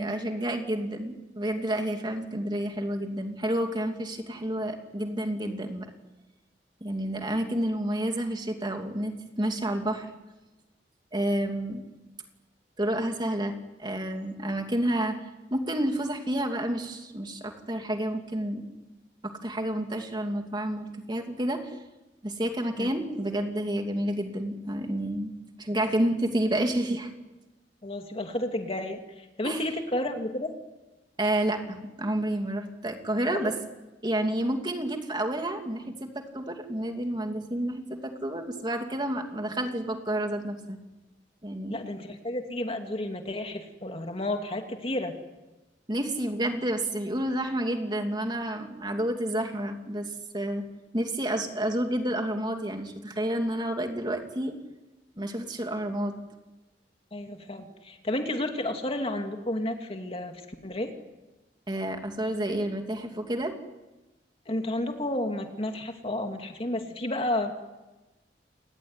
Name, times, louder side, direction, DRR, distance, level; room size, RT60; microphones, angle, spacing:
voice 1, 0.0-5.9 6.8-10.1 11.1-11.8 12.8-15.2 15.5-18.6 19.2-21.7 22.2-25.3 25.6-27.1 29.4-29.6 31.2-33.5 34.0-40.8 41.4-41.8 45.9-50.1 50.3-50.6 50.9-54.5 55.2-56.1 61.7-63.5, right 1 dB, 25° right, 4 dB, 2.9 m, -30 dB
voice 2, 27.8-30.5 33.3-33.5 41.7-45.1 57.1-60.9 64.5-67.6, left 1 dB, 35° left, 4 dB, 2.7 m, -31 dB
29.0 x 20.0 x 9.9 m, 1.1 s
head